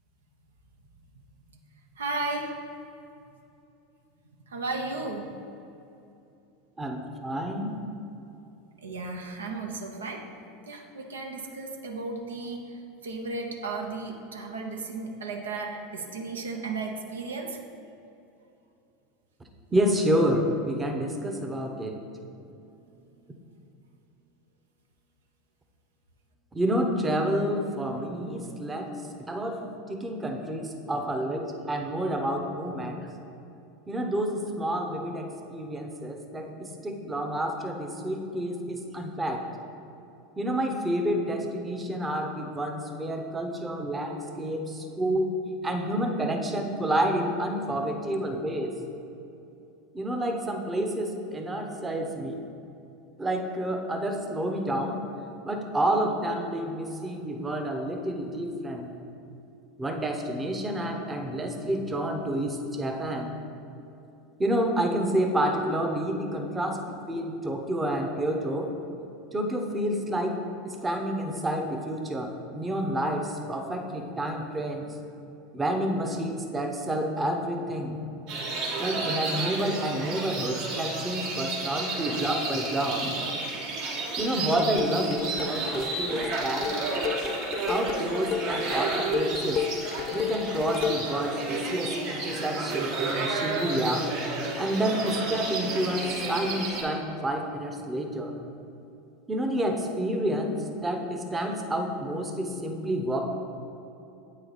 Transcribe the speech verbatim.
Hi, how are you? I'm fine. Yeah, I'm also fine. Yeah, we can discuss about the favorite or the travel destin like a destination and the experience. Yes, sure. We can discuss about it. You know, travel for me is less about ticking countries off a list and more about moments. You know, those small, vivid experiences that stick long after the suitcase is unpacked. You know, my favorite destinations are the ones where culture, landscapes, food, and human connection collide in unforgettable ways. You know, like some places energize me, like uh, others slow me down, but all of them leave me seeing the world a little different. One destination I'm endlessly drawn to is Japan. You know, I can say particularly the contrast between Tokyo and Kyoto. Tokyo feels like standing inside the future. Neon lights, perfectly timed trains, vending machines that sell everything. Like and neighbor and neighborhoods that change personality block by block. You know what I love most about Tokyo is that how close and far it is. You can cross the world's busiest intersection in Shibuya and then step into a silent shrine five minutes later. You know the experience that stands out most is simply walking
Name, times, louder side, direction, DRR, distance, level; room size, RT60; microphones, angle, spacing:
voice 1, 2.0-2.6 4.5-5.3 8.8-10.3 10.7-17.6, right 3 dB, 85° right, 2 dB, 0.6 m, -34 dB
voice 2, 6.8-7.7 19.7-22.0 26.5-28.9 29.3-29.6 29.9-33.1 33.9-39.4 40.4-45.2 45.6-48.8 49.9-52.4 53.2-55.0 55.4-58.9 59.8-63.3 64.4-68.7 69.3-70.4 70.6-74.9 75.5-78.0 78.8-83.1 84.2-86.7 87.7-89.6 90.1-98.3 99.3-103.2, right 1 dB, 20° right, 4 dB, 0.7 m, -29 dB
sound 1, 78.3-96.8, right 3 dB, 65° right, 1.3 m, -32 dB
sound 2, 84.2-91.2, left 9 dB, 40° left, 0.3 m, -33 dB
8.3 x 3.2 x 4.0 m, 2.8 s
hypercardioid pair, 90°, 0 cm